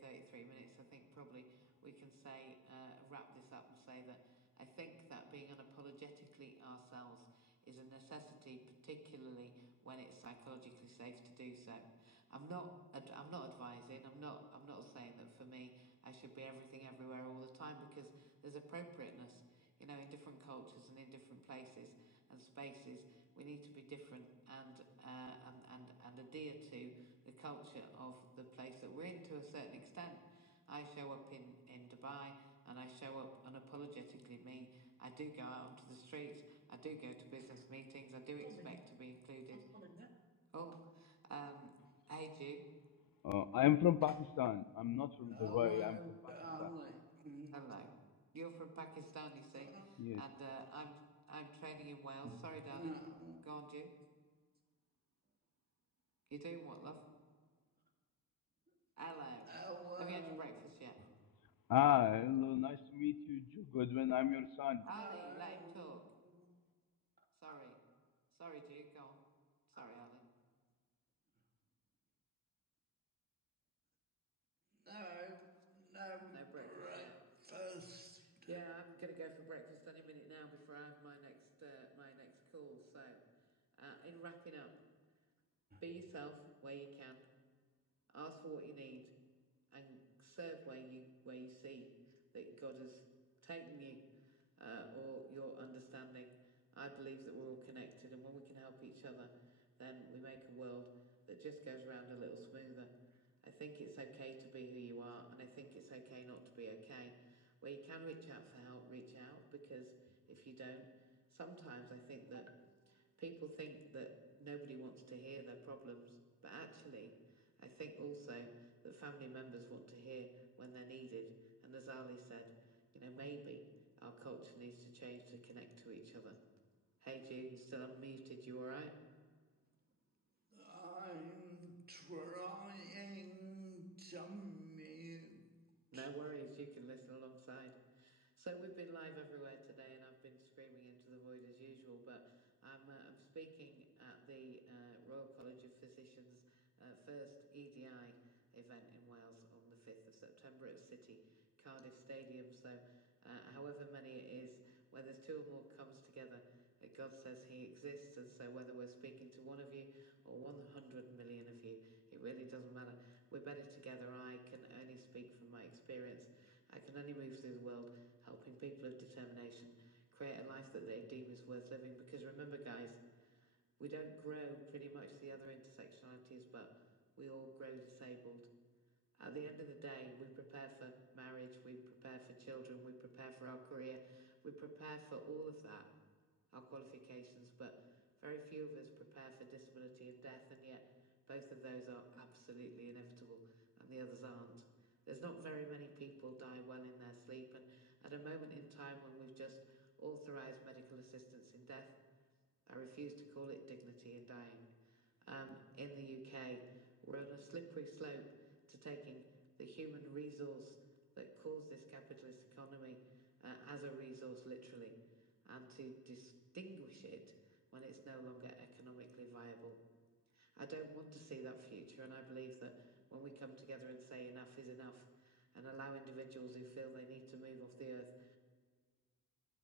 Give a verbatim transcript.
thirty-three minutes, I think probably we can say, uh, wrap this up and say that I think that being unapologetically ourselves is a necessity, particularly when it's psychologically safe to do so. I'm not, I'm not advising, I'm not, I'm not saying that for me I should be everything everywhere all the time, because there's appropriateness, you know, in different cultures and in different places and spaces. We need to be different and, uh, and, and, and adhere to the culture of the place that we're in to a certain extent. I show up in, in Dubai and I show up unapologetically me. I do go out onto the streets, I do go to business meetings, I do expect to be included. Oh, um, hey Jew. Uh, I am from Pakistan. I'm not from Dubai, I'm from Pakistan. Hello. You're from Pakistan, you see, yes. And uh, I'm I'm training in Wales. Sorry, darling. Go on, Jew. You doing what, love? Hello. Hello. Have you had your breakfast yet? Ah, hello. Nice to meet you, Joe Goodwin. I'm your son. Ali, let him talk. Sorry. Sorry, Jew. Go on. Sorry, Ali. No. No. No breakfast. breakfast. Yeah, I'm going to go for breakfast any minute now before I have my next uh, my next call. So, uh, in wrapping up, be yourself where you can. Ask for what you need, and serve where you where you see that God has taken you, uh, or your understanding. I believe that we're all connected, and when we can help each other, then we make a world that just goes around a little smoother. I think it's okay to be who you are, and I think it's okay not to be okay. Where you can reach out for help, reach out, because if you don't, sometimes I think that people think that nobody wants to hear their problems, but actually, I think also that family members want to hear when they're needed. And as Ali said, you know, maybe our culture needs to change to connect to each other. Hey Jude, still unmuted, you alright? I'm trying to mute. No worries, you can listen alongside. So we've been live everywhere today, and I've been screaming into the void as usual, but I'm, uh, I'm speaking at the uh, Royal College of Physicians' uh, first E D I event in Wales on the fifth of September at City Cardiff Stadium. So uh, however many it is, where there's two or more comes together, God says he exists, and so whether we're speaking to one of you or one hundred million of you, it really doesn't matter. We're better together. I can only speak from my experience. I can only move through the world helping people of determination create a life that they deem is worth living, because remember guys, we don't grow pretty much the other intersectionalities, but we all grow disabled. At the end of the day, we prepare for marriage, we prepare for children, we prepare for our career, we prepare for all of that, our qualifications, but very few of us prepare for disability and death, and yet both of those are absolutely inevitable and the others aren't. There's not very many people die well in their sleep, and at a moment in time when we've just authorised medical assistance in death, I refuse to call it dignity in dying. Um, in the U K, we're on a slippery slope to taking the human resource that caused this capitalist economy uh, as a resource literally, and to distinguish it when it's no longer economically viable. I don't want to see that future, and I believe that when we come together and say enough is enough and allow individuals who feel they need to move off the earth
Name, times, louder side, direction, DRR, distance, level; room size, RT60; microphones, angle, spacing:
voice 1, 0.0-39.6 40.5-41.8 42.1-42.6 47.5-47.9 48.3-51.0 51.3-52.9 53.4-53.9 56.3-57.0 59.0-59.5 60.0-61.0 64.8-66.0 67.4-67.7 68.4-69.2 69.8-70.2 76.3-77.1 78.5-83.2 83.8-84.7 85.8-87.2 88.1-89.1 89.7-91.9 92.3-93.0 93.4-94.0 94.3-96.3 96.7-100.9 101.3-102.9 103.4-109.9 110.3-110.9 111.3-114.1 114.4-116.2 116.4-121.3 121.6-122.5 122.9-123.6 124.0-126.4 127.0-128.9 135.9-148.2 148.5-156.4 156.8-173.0 173.4-173.5 173.8-176.7 177.2-178.5 179.2-185.9 186.5-187.7 188.2-190.8 191.3-193.4 193.8-194.6 195.1-201.9 202.7-208.3 208.7-209.2 209.6-210.8 211.2-214.9 215.5-217.2 217.5-219.8 220.3-228.4, right 3 dB, 45° right, 5 dB, 1.9 m, -52 dB
voice 2, 38.4-38.7 39.5-40.1 44.0-44.1 45.3-47.5 49.5-49.9 51.8-51.9 52.2-52.3 52.7-53.4 59.4-60.5 61.0-61.1 64.9-65.9 66.2-66.5 67.2-67.6 69.7-69.9 74.8-77.1 77.4-78.6 85.7-85.8 130.5-135.4 135.9-136.1, right 2 dB, 25° right, 4 dB, 2.2 m, -51 dB
voice 3, 43.2-46.0 46.6-46.7 50.0-50.2 61.7-64.8, left 12 dB, 65° left, 17 dB, 0.5 m, -34 dB
11.5 x 8.3 x 9.5 m, 1.5 s
cardioid pair, 65°, 37 cm